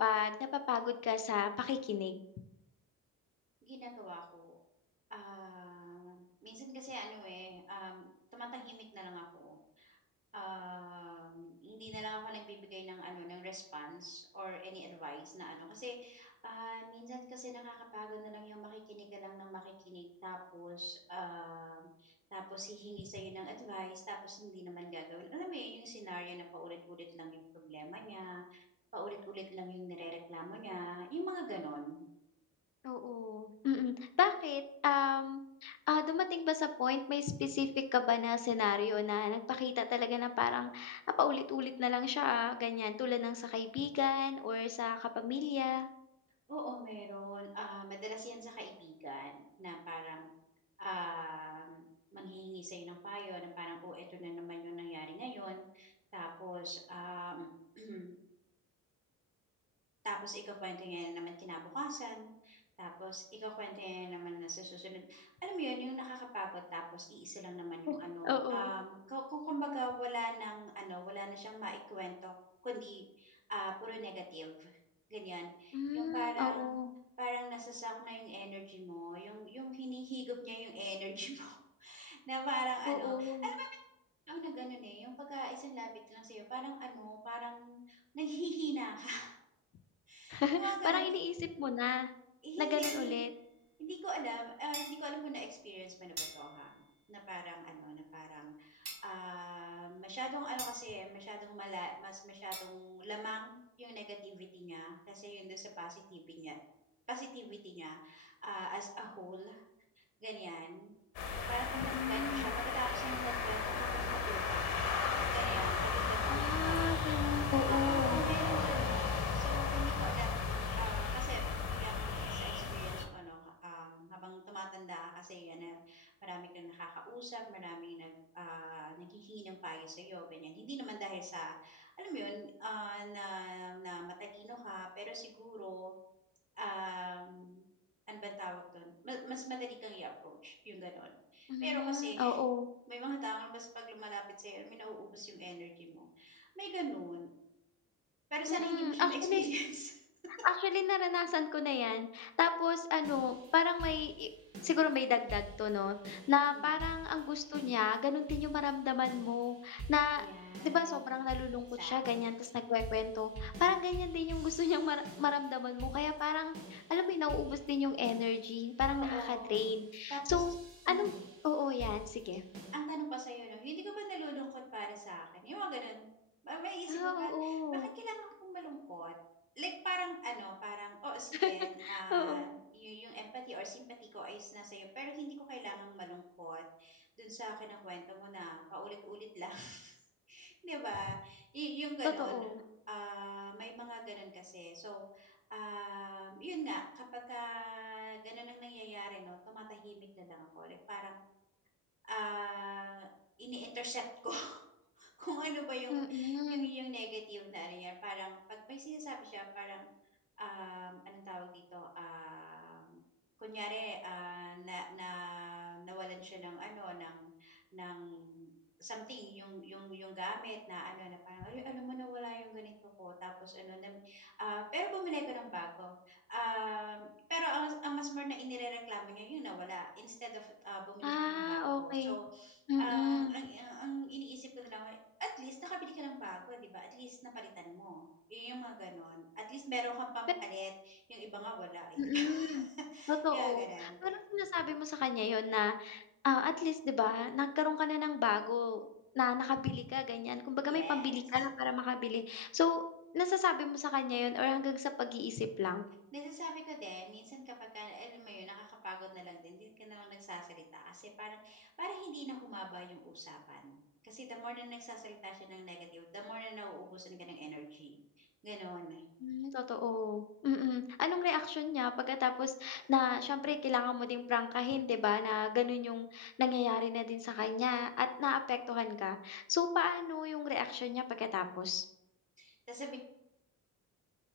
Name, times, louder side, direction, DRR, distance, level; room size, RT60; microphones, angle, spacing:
voice 1, 0.0-2.2 32.8-45.9 67.9-68.0 68.2-68.7 75.7-76.9 82.9-83.5 90.3-92.1 92.6-93.3 111.7-112.5 116.3-118.2 141.5-142.7 148.5-149.4 150.3-154.3 154.6-160.3 160.6-170.5 170.9-171.1 171.4-172.4 176.9-177.9 181.3-181.5 181.8-182.4 192.0-192.6 205.9-206.7 231.0-232.2 232.7-233.3 242.0-242.7 243.1-248.9 249.1-252.8 253.1-255.8 269.2-281.8, left 8 dB, 40° left, 10 dB, 0.4 m, -33 dB
voice 2, 3.6-4.5 5.1-10.0 10.3-28.6 28.9-32.1 46.5-50.3 50.8-51.9 52.1-57.5 57.8-58.2 60.0-72.3 72.6-74.7 75.1-76.8 77.2-83.8 84.3-89.4 90.1-91.0 91.4-91.6 92.4-93.2 93.8-96.7 97.1-106.6 107.1-109.6 110.0-110.9 111.4-114.8 115.3-117.0 117.7-135.9 136.6-137.7 138.1-142.4 142.9-147.3 148.3-150.0 156.5-156.7 160.2-161.0 161.8-162.2 168.9-169.7 170.1-170.4 170.9-171.2 172.7-176.1 176.4-179.1 179.6-190.0 190.3-192.5 192.9-201.2 202.0-203.1 203.4-204.7 205.0-209.9 210.4-213.0 213.4-218.5 218.8-244.0 250.7-251.1 256.1-269.1 272.8-272.9 282.4-283.0, right 1 dB, 20° right, 1 dB, 0.7 m, -44 dB
sound 1, 92.8-93.4 94.7-95.0 96.2-96.7 98.9-99.3 100.6-100.9 102.5-102.7, right 2 dB, 60° right, 1.5 m, -44 dB
sound 2, 111.1-123.0, left 5 dB, 70° left, 0.7 m, -35 dB
sound 3, 153.0-172.7, right 2 dB, 75° right, 1.1 m, -48 dB
3.2 x 2.7 x 4.0 m, 0.83 s
hypercardioid pair, 40°, 43 cm